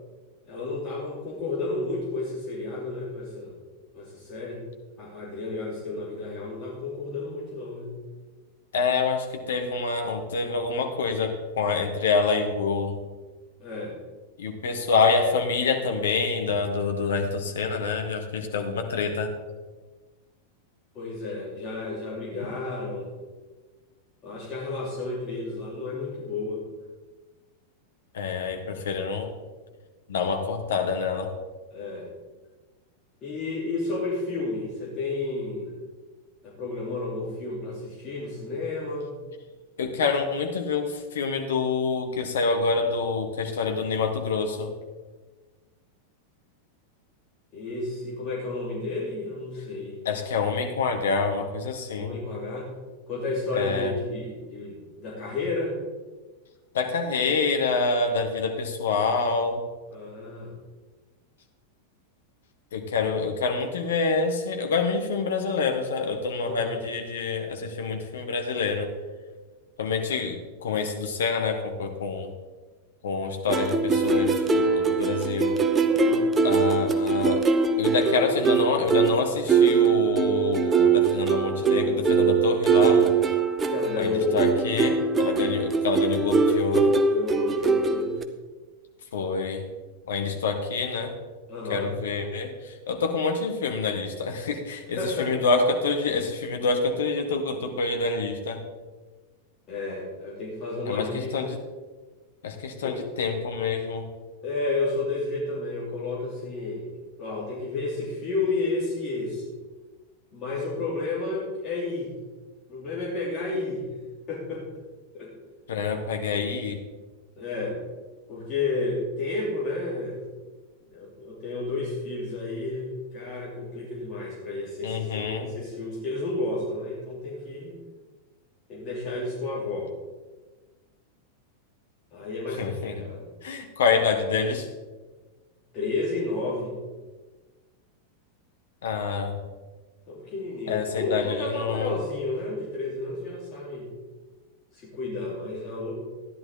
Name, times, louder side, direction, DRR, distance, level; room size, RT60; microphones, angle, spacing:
voice 1, 0.5-3.5 3.9-4.6 5.0-7.9 13.6-13.9 20.9-23.1 24.2-26.6 31.7-32.1 33.2-35.7 36.4-39.2 47.5-50.0 51.9-52.7 53.1-55.8 59.9-60.5 66.4-66.8 76.0-76.4 83.7-84.5 87.1-88.1 91.5-91.9 95.0-95.4 99.7-101.5 102.8-103.0 104.4-106.9 107.2-109.4 110.3-112.1 112.7-113.8 114.3-114.6 115.1-115.3 117.3-117.8 118.3-120.2 120.9-127.7 128.7-129.9 132.1-133.2 135.7-136.7 140.1-143.9 144.7-145.9, left 3 dB, 35° left, -6 dB, 2.9 m, -31 dB
voice 2, 8.7-13.0 14.4-19.3 28.1-29.3 30.1-31.3 39.8-44.7 50.0-52.1 53.6-53.9 56.7-59.6 62.7-68.9 69.8-72.3 73.0-75.6 76.4-77.4 77.8-83.3 84.0-87.0 89.1-89.7 90.1-91.1 91.7-98.6 100.9-101.6 102.4-104.1 115.7-116.8 124.8-125.5 132.6-132.9 133.4-134.7 138.8-139.4 140.7-141.9, left 4 dB, 60° left, 5 dB, 1.4 m, -27 dB
sound 1, 73.5-88.2, right 5 dB, 20° right, 0.8 m, -22 dB
13.5 x 10.5 x 3.8 m, 1.3 s
figure-of-eight pair, 90°, 0 cm